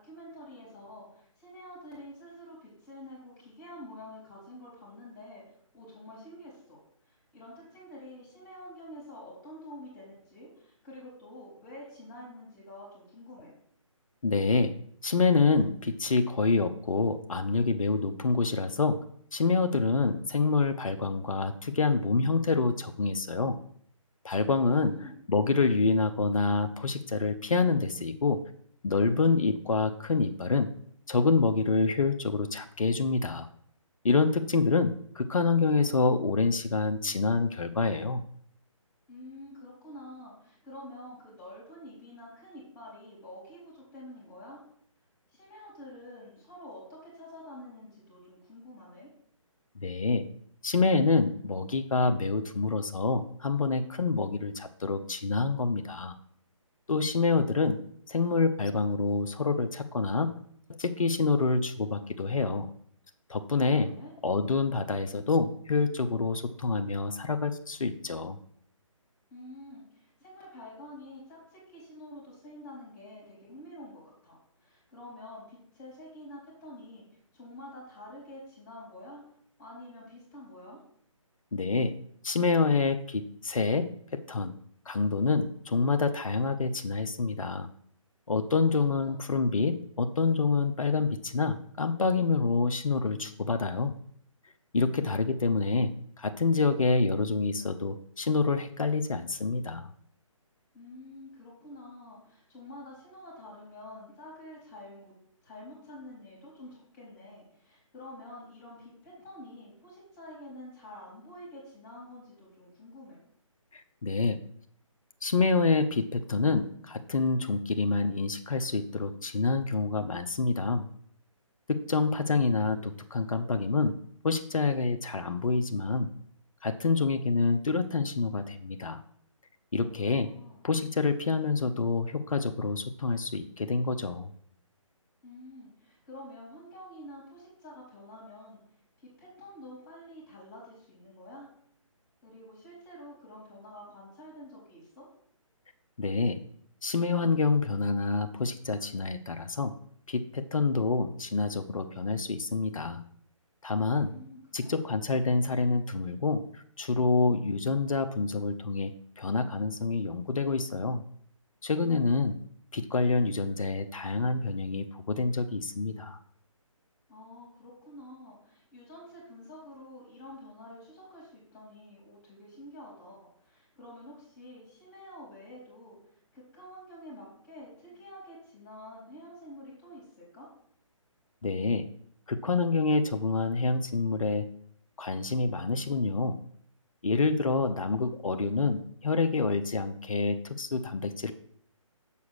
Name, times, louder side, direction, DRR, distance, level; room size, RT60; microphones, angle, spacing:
voice 1, 0.0-5.4 5.7-6.8 7.1-13.5 24.6-25.2 39.1-44.6 45.3-49.1 63.6-64.1 69.3-79.3 79.6-80.8 88.5-89.2 100.7-105.1 105.4-113.2 129.9-130.7 135.2-138.6 139.0-141.5 142.2-145.1 153.9-154.8 167.1-180.5, left 1 dB, 15° left, -4 dB, 3.6 m, -48 dB
voice 2, 14.2-14.8 15.0-19.0 19.3-23.6 24.2-25.0 25.3-28.4 28.8-30.7 31.1-33.5 34.0-38.2 49.8-50.3 50.6-56.2 56.9-57.8 58.1-60.3 60.8-62.7 63.3-63.9 64.2-68.4 81.5-81.9 82.2-84.6 84.9-87.7 88.3-93.9 94.7-99.9 113.7-114.4 115.2-120.9 121.7-124.0 124.2-126.1 126.6-129.0 129.7-130.3 130.6-134.3 146.0-146.4 146.8-149.7 150.1-153.0 153.6-154.1 154.5-161.0 161.6-162.4 162.7-166.2 181.4-181.9 182.3-184.5 185.0-186.4 187.0-191.3, left 4 dB, 75° left, 8 dB, 0.8 m, -27 dB
7.0 x 4.7 x 6.4 m, 0.64 s
figure-of-eight pair, 145°, 17 cm